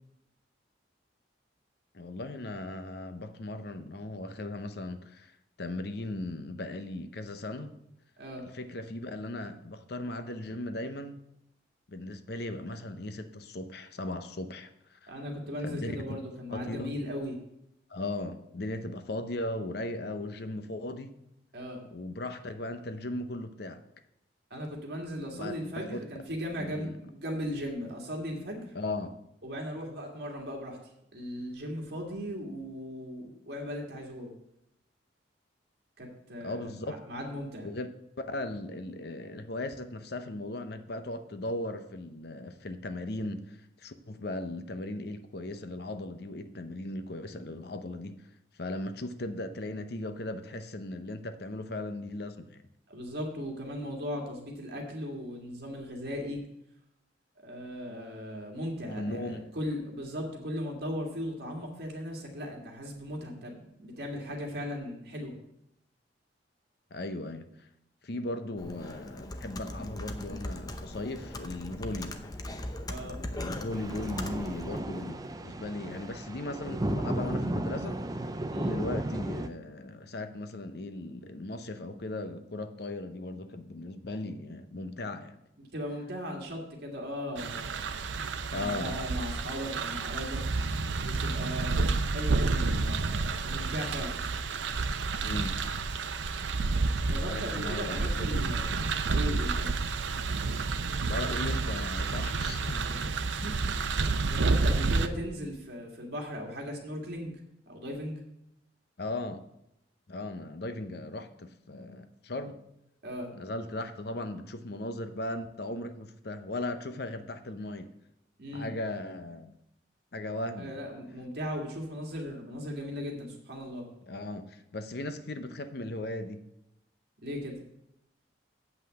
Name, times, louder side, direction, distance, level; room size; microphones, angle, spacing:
voice 1, 1.9-7.7 8.5-11.2 11.9-15.1 15.6-16.0 16.5-16.9 17.9-21.2 21.9-23.8 25.3-25.5 25.9-26.0 26.6-27.0 28.7-29.2 36.4-37.0 37.6-37.9 38.2-48.2 48.6-52.6 58.9-59.5 66.9-67.7 68.0-72.2 73.3-78.0 78.5-85.4 88.5-89.0 95.2-95.6 97.0-98.5 101.0-103.1 103.4-103.5 109.0-109.4 110.1-112.6 113.3-117.9 118.5-119.5 120.1-120.8 124.1-126.5, left 2 dB, 60° left, 0.7 m, -37 dB
voice 2, 15.1-17.4 21.5-21.8 24.5-28.7 29.4-30.8 31.1-34.3 36.0-37.7 52.9-56.4 57.4-65.3 72.9-73.2 78.5-78.7 85.6-87.8 88.5-90.4 91.0-94.2 97.0-98.7 99.1-99.7 103.2-107.4 107.7-108.2 113.0-113.3 118.4-118.7 120.6-123.9 127.2-127.6, equal, 60° right, 2.2 m, -38 dB
Computer keyboard, 68.6-74.8, left 1 dB, 20° left, 0.7 m, -39 dB
sound 1, 73.7-79.5, right 1 dB, 20° right, 0.5 m, -34 dB
sound 2, 87.4-105.1, right 3 dB, 90° right, 0.6 m, -30 dB
8.2 x 5.7 x 7.6 m
head